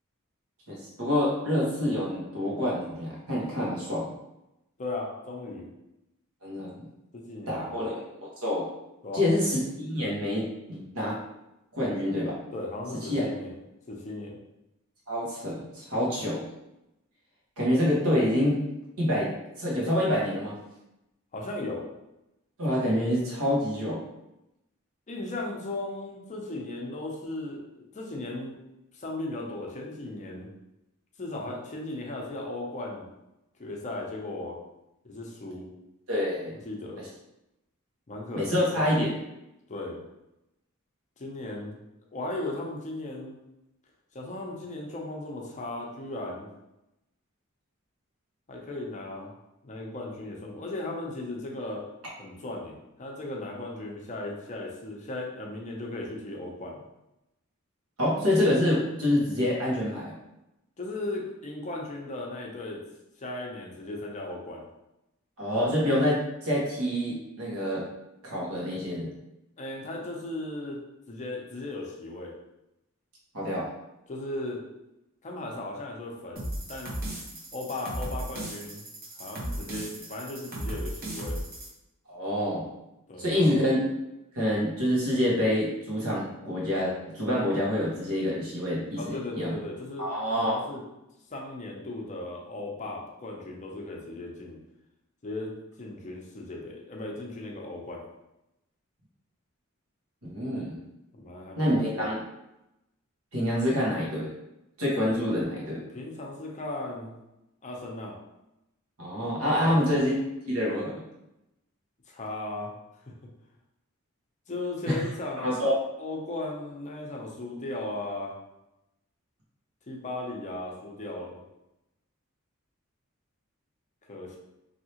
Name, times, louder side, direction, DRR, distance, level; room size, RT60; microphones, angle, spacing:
voice 1, 0.7-4.0 6.4-6.9 7.5-8.7 9.1-10.4 10.7-11.1 11.7-12.3 13.1-13.3 15.1-16.5 17.6-18.6 19.0-19.3 19.6-20.5 22.6-24.0 36.1-36.6 38.3-39.1 58.0-60.1 65.4-67.8 68.2-69.1 73.3-73.7 82.1-82.7 83.2-83.8 84.3-89.5 90.0-90.5 100.2-100.8 101.6-102.2 103.3-104.3 104.8-105.8 109.0-110.1 110.5-110.9 114.9-115.0 115.4-115.7, left 1 dB, 75° right, -5 dB, 1.2 m, -27 dB
voice 2, 4.8-5.7 7.1-7.8 9.0-9.3 12.5-13.6 13.9-14.4 21.3-21.9 25.1-28.6 28.9-30.5 31.2-33.1 33.6-34.6 35.0-35.7 36.6-37.0 38.1-38.8 39.7-40.0 41.2-41.8 42.1-43.4 44.1-46.5 48.5-49.3 49.6-51.9 52.2-56.8 60.8-62.8 63.2-64.7 69.6-70.8 71.1-72.3 74.1-74.6 75.2-77.0 77.5-78.8 79.2-81.4 83.1-83.6 89.0-90.1 90.4-90.8 91.3-94.6 95.2-98.0 101.1-102.1 105.7-107.2 107.6-108.2 109.4-109.8 112.1-112.8 113.0-113.1 114.5-115.5 116.0-118.3 119.9-121.4 124.1-124.4, left 2 dB, 35° left, -1 dB, 0.6 m, -36 dB
sound 1, 76.4-81.7, right 1 dB, 45° right, 0.8 m, -36 dB
3.2 x 2.7 x 2.9 m, 0.91 s
head